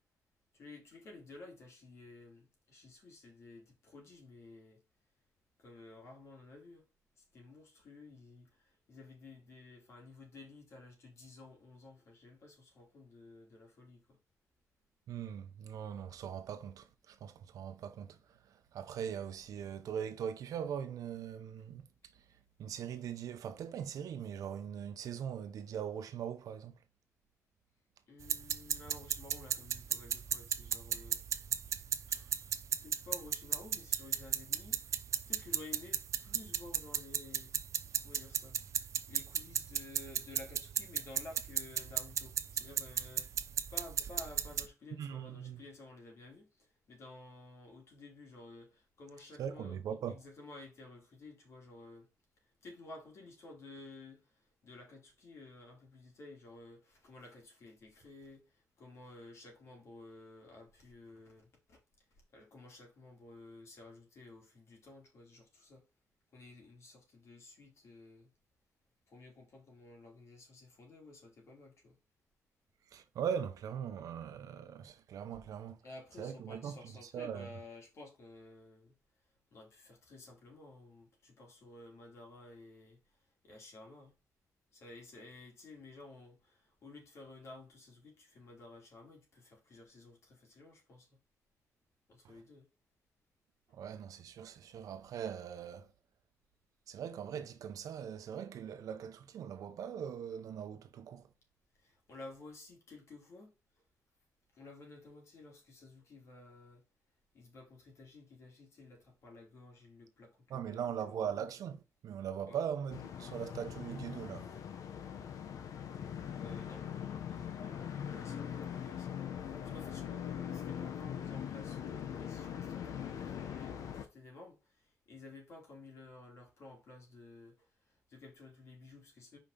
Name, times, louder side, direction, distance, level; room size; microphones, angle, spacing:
voice 1, 0.5-4.8 5.6-6.9 7.2-14.2 28.1-31.2 32.1-37.6 38.0-38.6 39.1-43.4 43.7-52.1 52.4-61.8 62.3-65.9 66.3-68.3 69.1-72.0 75.8-79.0 79.5-84.2 84.7-91.2 92.1-92.7 101.8-103.5 104.5-106.8 107.3-111.2 112.5-112.6 116.4-116.9 117.2-119.2 119.5-129.4, left 2 dB, 55° left, 3.1 m, -54 dB
voice 2, 15.1-18.2 18.7-21.8 22.6-26.7 45.0-45.6 49.4-50.2 72.9-75.8 76.2-76.8 77.1-77.5 92.2-92.3 93.7-95.9 96.9-101.3 110.5-114.5, right 8 dB, 90° right, 0.8 m, -40 dB
sound 1, 28.2-44.7, right 8 dB, 60° right, 0.6 m, -36 dB
sound 2, 112.9-124.0, left 9 dB, 75° left, 1.0 m, -41 dB
5.4 x 5.1 x 4.2 m
wide cardioid pair, 165°, 6 cm